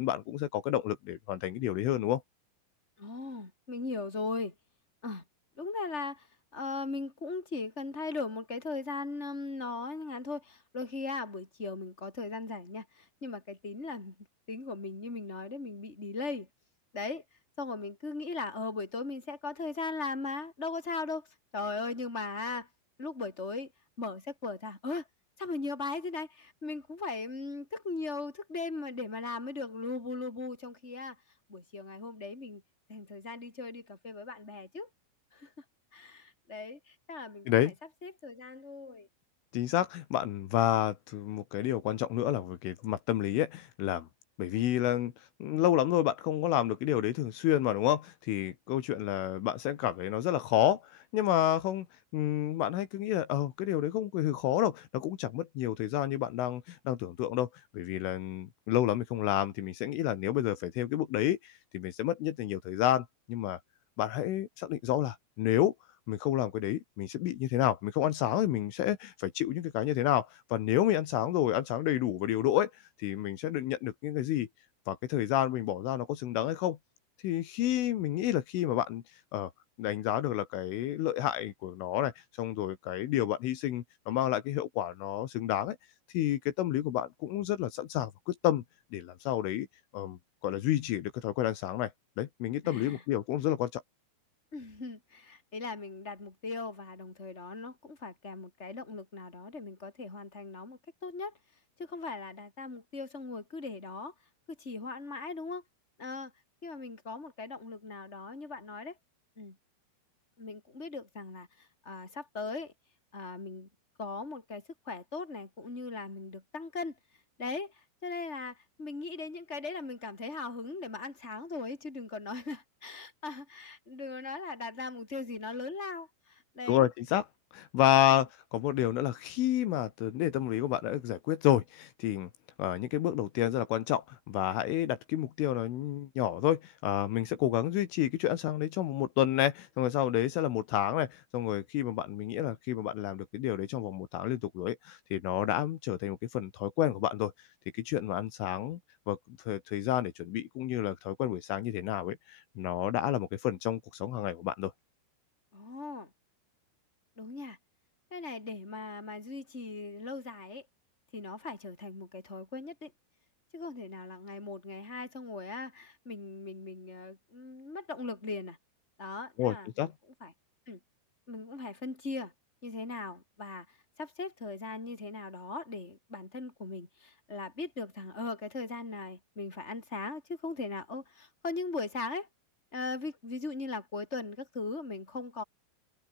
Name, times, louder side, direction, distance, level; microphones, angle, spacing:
voice 1, 0.0-2.2 37.5-37.7 39.5-44.1 44.4-45.1 45.4-51.9 52.1-57.5 57.7-63.6 64.0-65.7 66.1-72.7 73.0-74.5 74.9-76.8 77.2-79.0 79.3-79.5 79.8-82.1 82.4-85.8 86.1-88.6 88.9-89.7 89.9-91.9 92.2-93.8 126.7-127.3 127.5-132.3 132.6-147.3 147.9-148.8 149.1-154.7 169.4-169.9, left 12 dB, 75° left, 4.0 m, -30 dB
voice 2, 3.0-4.5 5.0-5.2 5.6-6.3 6.5-16.5 16.9-17.2 17.6-21.3 21.5-22.7 23.0-23.7 24.0-25.1 25.4-31.2 31.5-32.6 32.9-34.9 35.3-35.5 35.9-37.7 38.0-39.1 92.6-93.0 94.5-101.3 101.8-104.1 104.6-105.6 106.0-106.3 106.6-109.0 109.4-109.6 110.4-112.7 113.1-113.7 114.0-116.9 117.4-126.9 155.5-156.1 157.2-157.6 158.1-160.6 161.1-162.9 163.5-168.6 169.0-169.9 170.2-170.3 170.7-170.8 171.3-172.3 172.6-173.7 174.0-182.3 182.7-185.4, left 3 dB, 15° left, 4.8 m, -39 dB
omnidirectional pair, 5.9 m